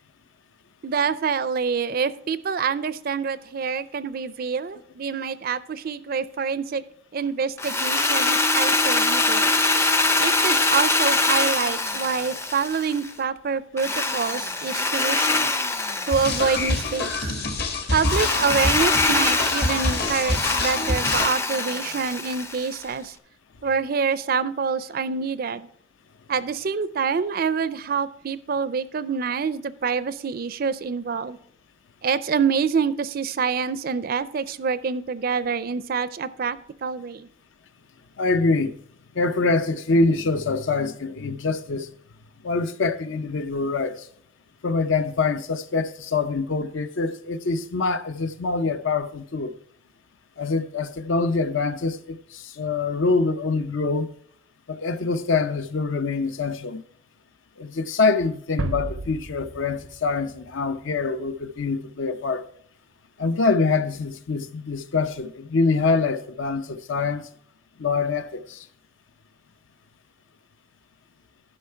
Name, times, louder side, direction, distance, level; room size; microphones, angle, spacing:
voice 1, 0.8-6.8 7.1-9.6 10.2-15.5 16.1-17.4 17.9-23.2 23.6-25.7 26.3-31.4 32.0-37.3, right 5 dB, 45° right, 0.4 m, -26 dB
Drill, 7.6-13.1 13.8-17.1 18.0-22.8, left 2 dB, 15° left, 0.4 m, -24 dB
sound 1, 16.1-21.3, left 2 dB, 50° left, 1.3 m, -26 dB
voice 2, 38.2-38.8 39.1-41.9 42.4-44.1 44.6-49.5 50.4-54.1 54.7-56.8 57.6-62.4 63.2-67.3 67.8-68.7, left 3 dB, 65° left, 0.6 m, -25 dB
sound 2, 58.6-61.4, right 3 dB, 90° right, 0.6 m, -34 dB
12.0 x 5.6 x 4.5 m
head